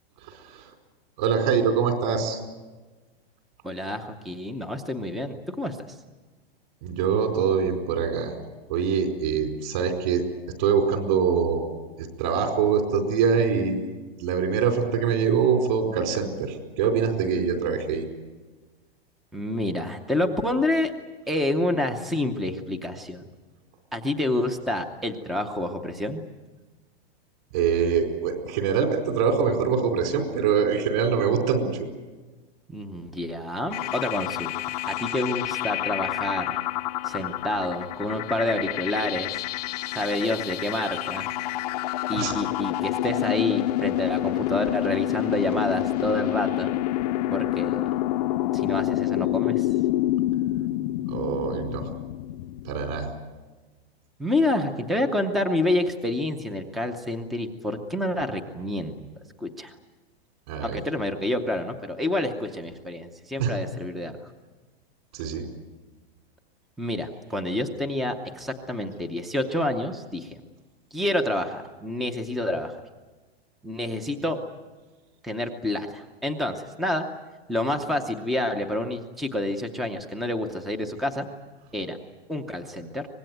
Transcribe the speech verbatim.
Hola Jairo, ¿cómo estás? Hola, Joaquín. No, estoy muy bien. ¿Tú cómo estás? Yo todo bien por acá. Oye, eh, sabes que estuve buscando el trabajo estos días y la primera oferta que me llegó fue un call center. ¿Qué opinas de que yo trabajé ahí? Mira, te lo pondré en una simple explicación. ¿A ti te gusta el trabajo bajo presión? Eh, bueno, generalmente trabajo mejor bajo presión, pero en general no me gusta mucho. Mm, Ya. Otra consulta. ¿A ti te gusta trabajar sentado con un par de auriculares, sabe Dios de qué marca, y, y, y que estés ahí frente a la computadora realizando llamadas todo el rato? Porque si no haces eso, no comes. Oh, no, para nada. Mira, aquí te voy a contar mi bella experiencia en el call center y por qué no la recomiendo. Escucha. A Aunque tú eres ver, mayor que yo, claro, ¿no? Pero igual escucha mi experiencia. Siempre ha de servir de algo. sí, sí. Mira, cuando yo tenía exactamente dieciocho años, dije, quiero trabajar, necesito trabajar, necesito tener plata. Entonces, nada, lo más fácil, viable para un chico de dieciocho años que no le gusta salir de su casa, era un call center.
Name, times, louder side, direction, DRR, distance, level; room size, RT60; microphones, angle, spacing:
voice 1, 0.3-0.7 1.2-2.4 6.8-8.3 8.7-10.2 10.6-11.6 12.0-13.8 14.2-18.0 27.5-31.9 42.2-42.4 51.1-51.8 52.6-53.1 60.5-60.8 63.4-63.5 65.1-65.5, right 6 dB, 45° right, 5 dB, 4.7 m, -24 dB
voice 2, 3.6-6.0 19.3-20.9 21.3-23.2 23.9-26.2 32.7-34.5 34.9-36.6 37.0-39.4 39.9-41.3 42.1-46.7 47.3-47.8 48.5-49.7 54.2-59.1 59.4-59.7 60.6-64.3 66.8-70.4 70.9-72.8 73.6-74.4 75.2-77.0 77.5-81.3 81.7-82.0 82.3-83.1, left 1 dB, ahead, 7 dB, 0.7 m, -28 dB
sound 1, 33.7-53.2, left 15 dB, 40° left, 0.7 m, -28 dB
24.5 x 19.5 x 9.2 m, 1.3 s
supercardioid pair, 165°, 31 cm